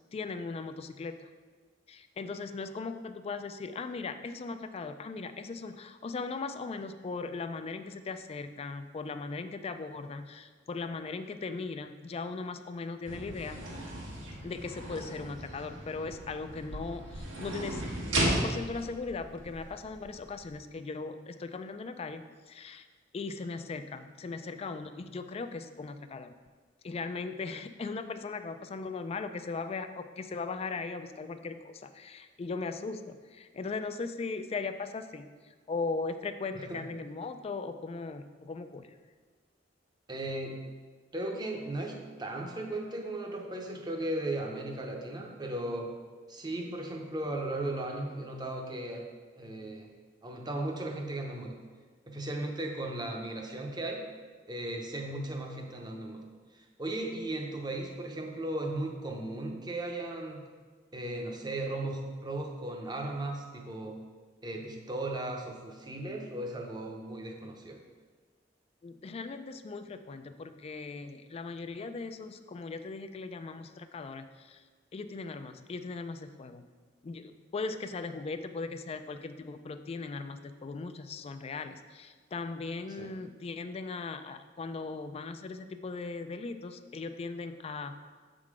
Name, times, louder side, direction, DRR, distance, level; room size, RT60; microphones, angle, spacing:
voice 1, 0.1-1.3 1.9-13.6 14.4-17.8 18.2-22.9 23.1-26.3 26.8-38.9 68.8-74.6 74.9-76.7 77.0-88.0, left 4 dB, 30° left, 10 dB, 0.3 m, -38 dB
sound 1, 13.0-20.5, right 1 dB, 85° right, 1.4 m, -36 dB
voice 2, 40.1-40.6 41.1-45.9 46.3-49.9 50.2-51.6 52.1-54.0 54.5-56.2 56.5-60.5 60.9-64.0 64.4-67.8 83.0-83.1, right 1 dB, 20° right, 2 dB, 0.7 m, -36 dB
7.4 x 3.8 x 4.8 m, 1.5 s
head